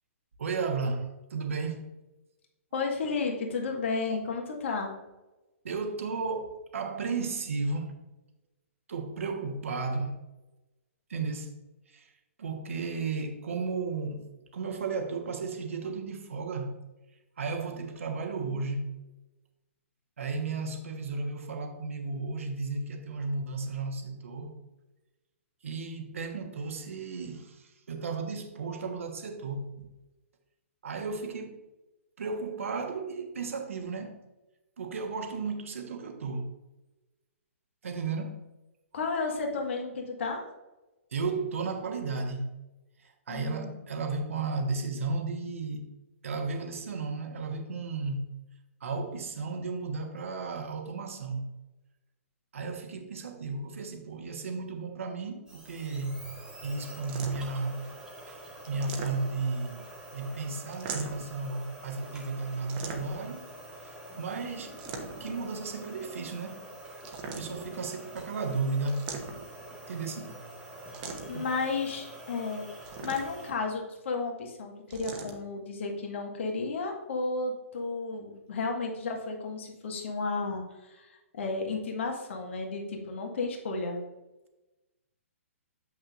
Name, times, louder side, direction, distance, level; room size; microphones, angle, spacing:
voice 1, 0.4-1.8 5.6-7.9 8.9-10.2 11.1-11.6 11.9-12.1 12.4-14.2 14.5-16.8 17.4-19.0 20.2-24.6 25.6-29.9 30.8-31.6 32.2-34.2 34.8-36.5 37.8-38.4 41.1-42.5 43.0-45.9 46.2-48.3 48.8-51.5 52.5-56.3 56.6-57.9 58.3-59.8 60.1-63.5 64.2-64.8 65.2-66.6 67.2-69.1 69.9-70.3 71.3-71.5, right 4 dB, 70° right, 1.3 m, -34 dB
voice 2, 2.7-4.9 38.9-40.4 43.3-43.8 71.2-72.6 73.0-84.0, left 4 dB, 60° left, 1.6 m, -33 dB
sound 1, 55.5-73.5, right 1 dB, 10° right, 1.5 m, -46 dB
sound 2, 57.0-57.6 58.6-59.5 60.7-61.3 62.7-63.3 64.6-65.4 67.0-67.8 68.9-69.6 70.9-71.5 72.8-73.5 74.9-75.4, right 4 dB, 40° right, 1.0 m, -40 dB
7.3 x 6.0 x 2.5 m
figure-of-eight pair, 125°, 8 cm